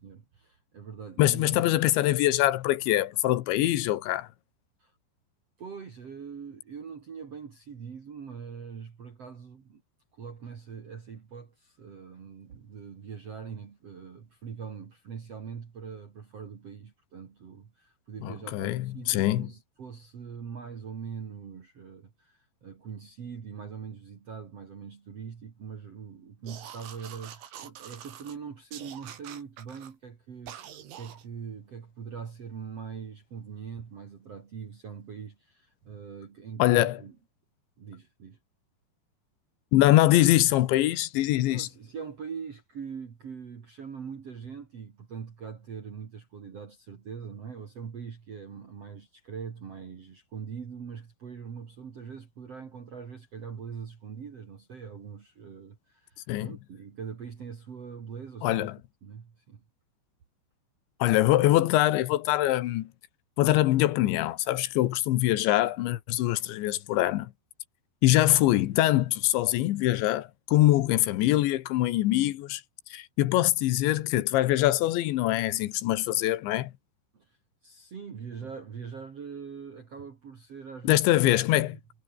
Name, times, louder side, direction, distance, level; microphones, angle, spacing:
voice 1, 0.0-1.7 4.8-4.9 5.6-9.8 10.1-37.2 37.8-38.4 41.4-58.7 59.0-59.6 77.1-81.4 81.7-81.8, right 6 dB, 40° right, 2.7 m, -42 dB
voice 2, 1.2-4.3 18.2-19.5 36.6-37.0 39.7-41.7 56.3-56.5 58.4-58.7 61.0-62.9 63.4-67.3 68.0-72.6 72.9-76.7 80.9-81.8, left 15 dB, 80° left, 3.5 m, -23 dB
sound 1, 26.5-28.4 28.7-29.9 30.5-31.3, right 10 dB, 85° right, 5.2 m, -45 dB
omnidirectional pair, 5.3 m